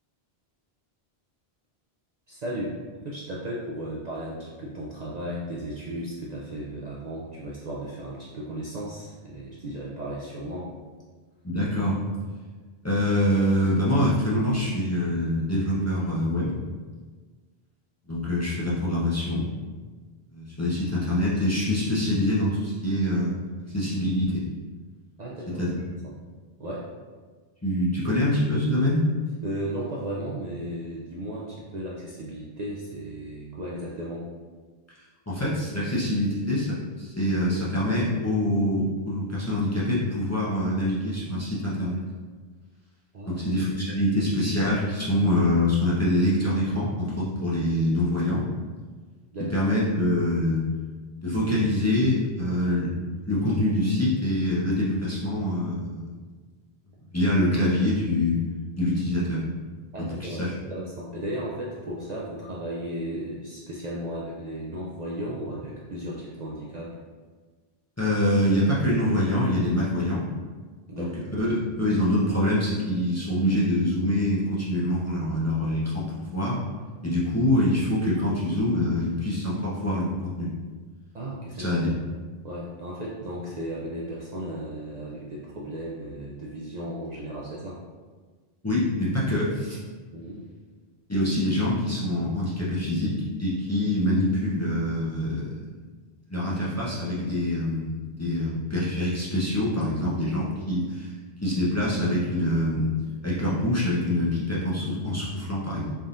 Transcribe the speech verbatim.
Salut, en fait je t'appelle pour euh, parler un petit peu de ton travail, tes études, ce que tu as fait euh, avant, tu vois, histoire de faire un petit peu connaissance, et je te dirais pareil sur moi. Euh, bah moi, actuellement, je suis euh, développeur euh, web. Donc, euh, je fais de la programmation euh, sur des sites internet et je suis spécialisé dans tout ce qui est euh, accessibilité. Ah d'accord, C'est-à-dire, intéressant. Ouais. tu, tu connais un petit peu ce domaine? Euh, non pas vraiment, mais dis-moi un petit peu l'accessibilité, c'est quoi exactement? En fait, l'accessibilité, ça, c'est, euh, ça permet aux, aux personnes handicapées de pouvoir euh, naviguer sur un site internet. Donc, Ah, c'est des fonctionnalités spéciales qui sont euh, ce qu'on appelle les lecteurs d'écran, entre autres pour les non-voyants, qui d'accord. permettent de, de vocaliser euh, le contenu du site et le déplacement euh, via le clavier du, de l'utilisateur. Ah Donc, pour qu'il d'accord, c'est sache. intéressant. Et d'ailleurs en fait pour ça vous travaillez spécialement avec les non-voyants ou avec plusieurs types de handicap? Euh, Il n'y a pas que les non-voyants, il y a les malvoyants. Donc, D'accord. eux, eux, ils ont d'autres problèmes, c'est qu'ils sont obligés de zoomer continuellement leur, leur écran pour voir. Et du coup, il faut que quand tu zoomes, euh, ils puissent encore voir le contenu. Ah ok, Donc, c'est ça, Ouais, en fait, donc c'est avec des personnes euh, avec des problèmes euh, de vision en général, c'est ça? oui, mais pas que. Mhm. Il y a aussi des gens qui sont handicapés physiques et qui manipulent euh, leur interface avec des, euh, des euh, périphériques spéciaux, par exemple des gens qui, qui se déplacent avec, une, euh, avec leur bouche, avec une pipette en, sou- en soufflant, par exemple.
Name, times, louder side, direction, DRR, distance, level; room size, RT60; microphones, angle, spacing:
voice 1, 2.3-2.8 3.0-10.7 25.2-25.6 26.0-26.1 26.6-26.9 29.4-34.2 43.1-43.4 49.3-49.5 59.9-66.9 70.9-71.1 71.4-71.5 81.1-81.8 82.4-87.8 90.1-90.5, right 1 dB, 50° right, -5 dB, 0.5 m, -35 dB
voice 2, 11.4-12.0 12.8-16.5 18.1-19.5 20.3-23.3 23.7-24.4 25.6-25.8 27.6-29.1 35.3-42.0 43.3-48.4 49.5-50.7 51.2-52.9 53.2-56.0 57.1-58.4 58.8-59.4 60.2-60.5 68.0-70.3 71.0-71.1 71.4-76.6 77.0-80.5 81.6-81.9 88.6-89.8 91.1-95.8 96.3-101.1 101.4-102.9 103.2-105.9, left 1 dB, 15° left, -8 dB, 0.7 m, -25 dB
4.1 x 3.6 x 2.5 m, 1.4 s
omnidirectional pair, 1.1 m